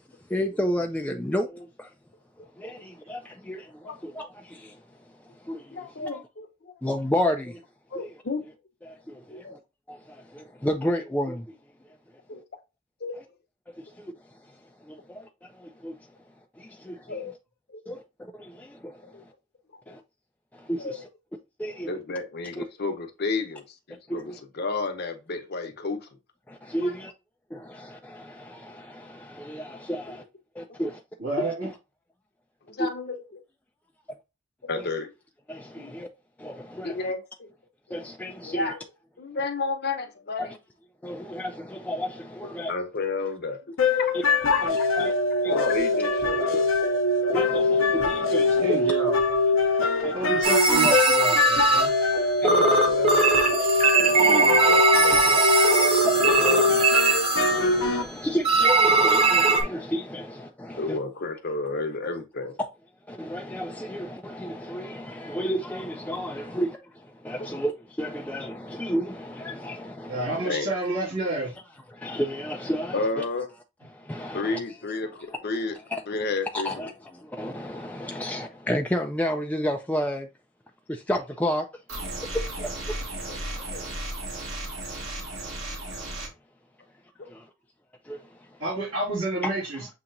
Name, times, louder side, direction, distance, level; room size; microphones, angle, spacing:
voice 1, 0.3-1.9 2.5-6.2 6.8-7.6 7.9-8.1 8.9-9.6 9.9-11.5 13.8-16.0 16.6-17.2 17.9-19.3 19.9-20.0 20.5-21.1 21.6-22.0 22.6-22.7 24.1-24.4 26.5-27.1 27.5-30.2 30.6-31.0 31.4-31.7 32.8-32.9 34.8-34.9 35.5-36.1 36.4-37.1 37.9-38.7 40.4-40.6 41.0-42.7 44.1-44.2 44.6-45.1 45.4-45.6 47.3-48.9 50.0-50.3 52.4-52.7 54.0-54.5 56.0-56.9 57.4-61.0 63.1-70.5 71.9-73.2 73.9-74.6 75.0-75.4 75.9-76.0 76.5-80.3 80.9-81.7 82.3-83.0 87.3-87.5 88.0-88.6 89.7-89.9, equal, 10° left, 0.3 m, -32 dB
voice 2, 5.7-6.7 7.9-8.4 9.3-9.5 12.3-12.4 13.0-13.2 17.1-17.3 17.7-17.8 19.1-19.2 20.8-21.0 21.9-26.1 26.8-26.9 32.7-33.4 34.6-35.1 35.8-35.9 36.8-37.5 38.4-38.8 39.2-40.5 42.7-44.0 44.4-44.6 45.5-46.7 50.0-50.4 51.7-51.9 52.5-53.3 54.2-55.4 60.8-62.6 70.4-70.7 72.9-73.5 74.3-75.7 76.1-76.9 83.3-83.4 83.7-83.8 87.2-87.3, left 3 dB, 55° left, 0.8 m, -31 dB
voice 3, 31.2-31.7 48.6-49.2 50.1-51.9 70.1-71.5 88.6-89.8, right 2 dB, 75° right, 2.3 m, -29 dB
sound 1, 43.8-58.0, left 2 dB, 85° left, 0.8 m, -23 dB
sound 2, 50.4-52.2 52.4-58.0 58.4-59.6, right 4 dB, 30° right, 1.2 m, -21 dB
sound 3, 81.9-86.3, right 1 dB, 90° right, 1.8 m, -34 dB
6.9 x 2.9 x 2.6 m
head